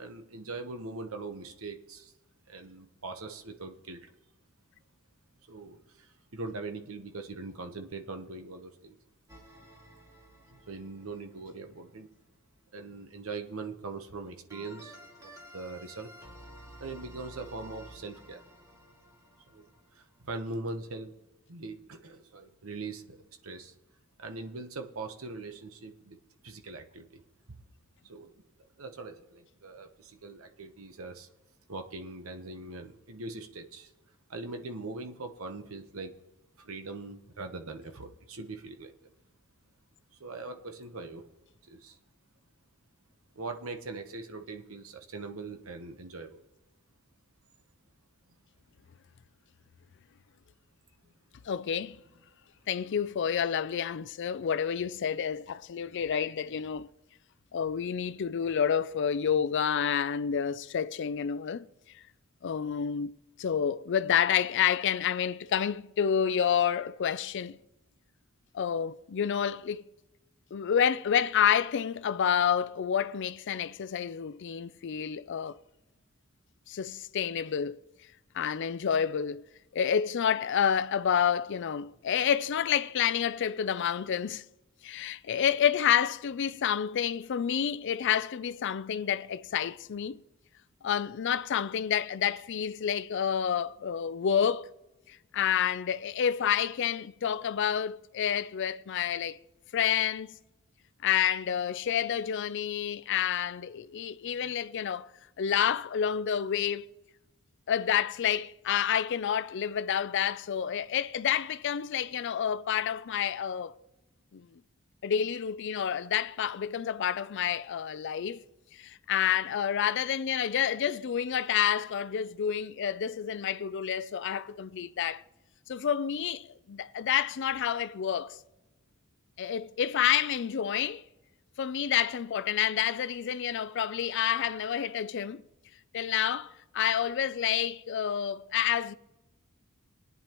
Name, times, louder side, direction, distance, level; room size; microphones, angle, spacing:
voice 1, 0.0-2.1 2.5-4.1 5.5-9.0 10.5-12.1 12.7-16.1 16.8-18.4 19.5-19.6 19.9-21.1 21.5-23.8 24.2-26.2 26.4-27.2 27.5-27.6 28.0-28.3 28.8-31.3 31.7-33.9 34.3-36.1 36.6-38.9 40.1-41.2 41.6-42.0 43.3-46.4, right 3 dB, 75° right, 1.1 m, -41 dB
sound 1, 9.3-11.4 14.5-20.2, equal, 15° right, 2.2 m, -52 dB
voice 2, 51.5-52.0 52.7-56.9 57.5-61.7 61.9-62.0 62.4-67.6 68.5-69.9 70.5-75.6 76.7-77.8 78.3-79.4 79.7-84.4 84.8-90.2 90.8-94.7 95.1-99.4 99.7-100.4 101.0-105.1 105.4-106.9 107.7-113.7 114.3-114.5 115.0-118.4 118.8-125.2 125.7-128.4 129.4-131.0 131.6-135.4 135.9-139.0, left 8 dB, 60° left, 0.4 m, -29 dB
21.0 x 9.6 x 3.0 m
head